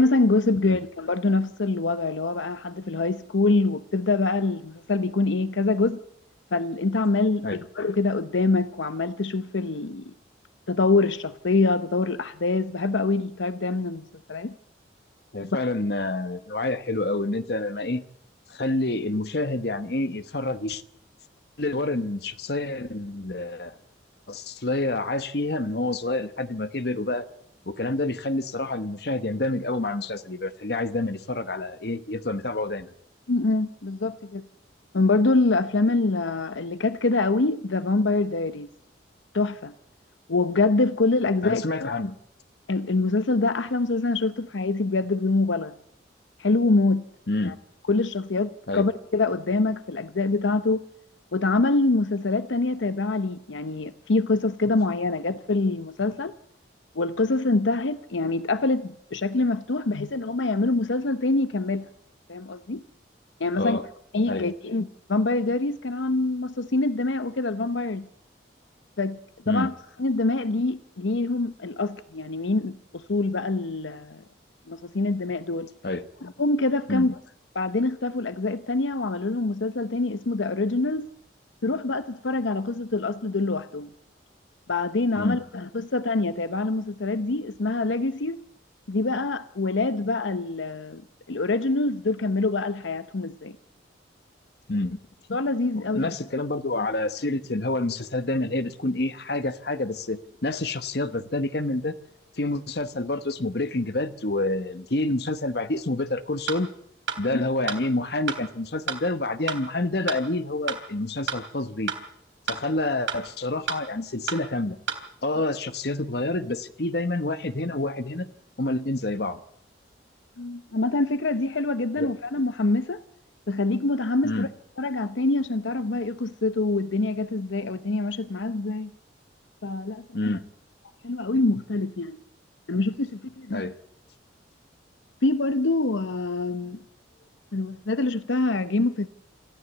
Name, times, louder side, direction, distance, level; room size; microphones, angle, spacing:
voice 1, 0.0-6.0 6.5-10.1 10.7-14.5 15.4-15.5 33.3-34.4 34.9-38.7 39.3-39.7 40.3-41.9 42.7-45.7 46.4-47.1 47.4-47.5 47.9-50.8 51.3-56.3 57.0-61.9 62.3-62.8 63.4-63.8 64.1-68.1 69.0-69.2 69.5-69.7 70.0-74.2 74.7-75.7 76.2-77.2 77.5-81.1 81.6-83.9 84.7-88.4 88.9-91.0 91.3-93.6 95.3-96.1 107.3-107.4 120.4-123.0 123.5-124.5 124.8-128.9 129.6-130.4 131.0-132.2 132.7-133.6 135.2-136.8 137.5-139.1, left 3 dB, 80° left, 0.8 m, -25 dB
voice 2, 15.3-18.0 18.5-20.8 21.6-23.7 24.3-27.3 27.7-32.9 41.4-42.2 47.3-47.6 48.7-48.9 63.5-63.9 64.3-64.5 69.5-69.7 75.8-76.1 76.9-77.1 85.2-85.4 94.7-95.0 95.7-102.0 102.4-106.7 107.2-111.9 112.5-114.8 115.2-118.3 118.6-119.4 122.0-122.1 124.2-124.5 130.1-130.4 133.5-133.8, left 2 dB, 55° left, 1.1 m, -28 dB
sound 1, 106.5-106.6 107.1-107.2 107.7-107.8 108.3-108.4 108.9-109.0 109.5-109.6 110.1-110.2 110.7-110.8 111.3-111.4 111.9-112.0 112.5-112.6 113.1-113.2 113.7-113.8 114.3-114.4 114.9-115.0, right 6 dB, 85° right, 3.4 m, -28 dB
26.0 x 14.5 x 8.2 m
head